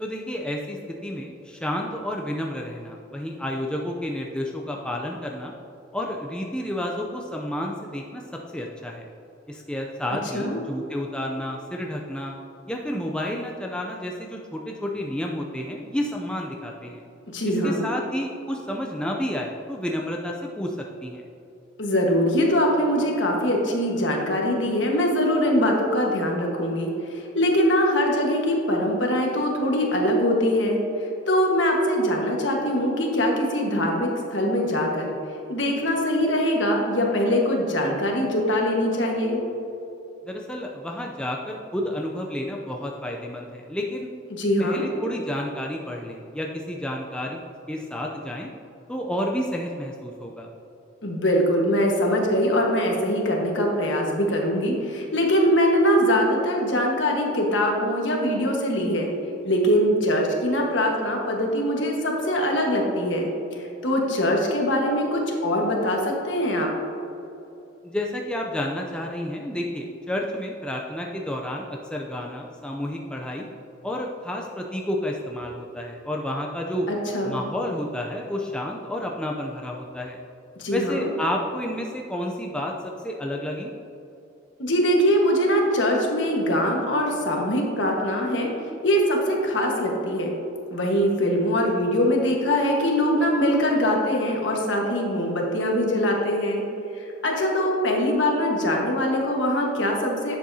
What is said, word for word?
तो देखिए ऐसी स्थिति में शांत और विनम्र रहना, वहीं आयोजकों के निर्देशों का पालन करना और रीति रिवाजों को सम्मान से देखना सबसे अच्छा है। इसके साथ ही अच्छा। जूते उतारना, सिर ढकना या फिर मोबाइल न चलाना जैसे जो छोटे छोटे नियम होते हैं, ये सम्मान दिखाते हैं। जी इसके हाँ, साथ ही कुछ समझ ना भी आए तो विनम्रता से पूछ सकती हैं। ज़रूर। ये तो आपने मुझे काफ़ी अच्छी जानकारी दी है, मैं ज़रूर इन बातों का ध्यान रखूँगी। लेकिन ना हर जगह की परंपराएँ तो थोड़ी अलग होती हैं। तो मैं आपसे जानना चाहती हूँ कि क्या किसी धार्मिक स्थल में जाकर देखना सही रहेगा या पहले कुछ जानकारी जुटा लेनी चाहिए? दरअसल वहाँ जाकर खुद अनुभव लेना बहुत फायदेमंद है, लेकिन जी हाँ। पहले थोड़ी जानकारी पढ़ लें या किसी जानकारी के साथ जाएं तो और भी सहज महसूस होगा। बिल्कुल, मैं समझ गई और मैं ऐसा ही करने का प्रयास भी करूँगी। लेकिन मैंने ना ज़्यादातर जानकारी किताबों या वीडियो से ली है, लेकिन चर्च की ना प्रार्थना पद्धति मुझे सबसे अलग लगती है। तो चर्च के बारे में कुछ और बता सकते हैं आप? जैसा कि आप जानना चाह रही हैं, देखिए चर्च में प्रार्थना के दौरान अक्सर गाना, सामूहिक पढ़ाई और खास प्रतीकों का इस्तेमाल होता है, और वहाँ का जो अच्छा। माहौल होता है वो शांत और अपनापन भरा होता है। जी हाँ। वैसे आपको इनमें से कौन सी बात सबसे अलग लगी? जी देखिए, मुझे ना चर्च में गान और सामूहिक प्रार्थना है, ये सबसे खास लगती है। वहीं फिल्मों और वीडियो में देखा है कि लोग ना मिलकर गाते हैं और साथ ही मोमबत्तियां भी जलाते हैं। अच्छा, तो पहली बार ना जाने वाले को वहाँ क्या सबसे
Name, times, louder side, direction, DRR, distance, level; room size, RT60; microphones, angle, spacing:
voice 1, 0.0-5.5 5.9-8.2 8.5-9.1 9.5-12.3 12.7-17.0 17.5-21.2 40.3-44.1 44.6-47.4 47.7-48.5 48.9-50.5 67.8-73.5 73.8-76.9 77.2-80.2 80.7-83.7, left 1 dB, 5° left, 0 dB, 0.4 m, -30 dB
voice 2, 17.3-17.9 21.8-30.8 31.3-35.1 35.5-39.4 44.3-44.9 51.0-59.1 59.4-63.3 63.6-66.7 76.9-77.4 80.6-81.1 84.6-88.5 88.8-90.3 90.7-96.6 96.9-100.4, equal, 65° left, 0 dB, 1.4 m, -22 dB
10.5 x 7.6 x 2.8 m, 2.8 s
head